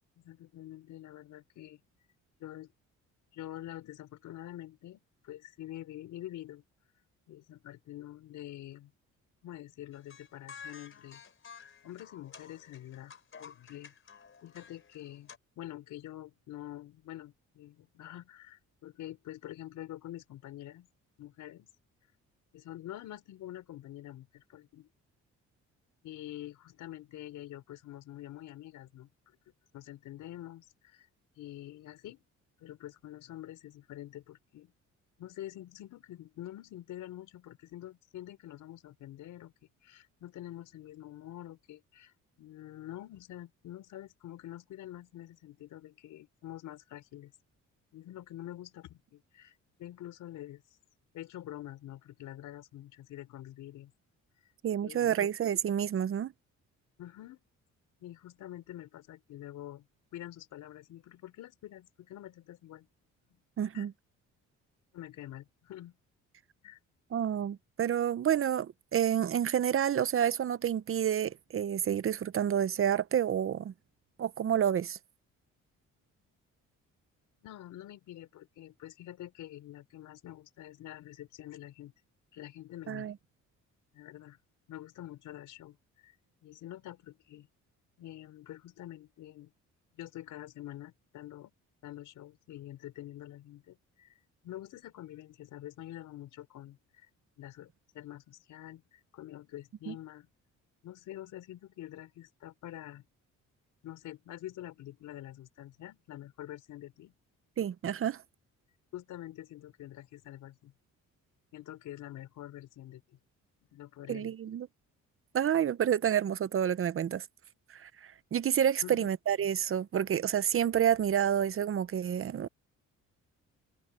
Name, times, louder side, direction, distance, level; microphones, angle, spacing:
voice 1, 0.2-1.8 2.4-2.7 3.3-6.6 7.3-8.9 9.4-11.2 11.8-13.9 14.4-15.3 15.6-20.9 21.2-21.7 22.5-24.9 26.0-29.4 29.7-31.1 31.3-32.2 32.6-34.7 35.2-39.5 39.8-47.3 47.9-50.8 51.1-53.9 54.8-55.3 57.0-57.4 58.0-59.9 60.1-62.9 63.3-63.4 63.7-63.9 64.9-66.0 66.6-66.8 77.4-81.9 82.3-83.1 83.9-84.4 84.7-85.8 86.0-86.1 86.4-87.5 88.0-89.5 90.0-91.5 91.8-94.1 94.4-97.1 97.4-100.3 100.8-103.0 103.8-107.1 108.9-110.7 111.5-113.2 113.7-114.3 118.8-119.1, left 13 dB, 85° left, 5.0 m, -46 dB
sound 1, 9.9-15.4, left 6 dB, 45° left, 4.0 m, -51 dB
voice 2, 54.6-56.3 63.6-63.9 67.1-73.7 74.2-75.0 82.9-83.1 99.9-100.0 107.6-108.2 114.1-114.7 115.3-117.3 117.7-122.5, right 9 dB, 45° right, 0.7 m, -29 dB
cardioid pair, 90°, 30 cm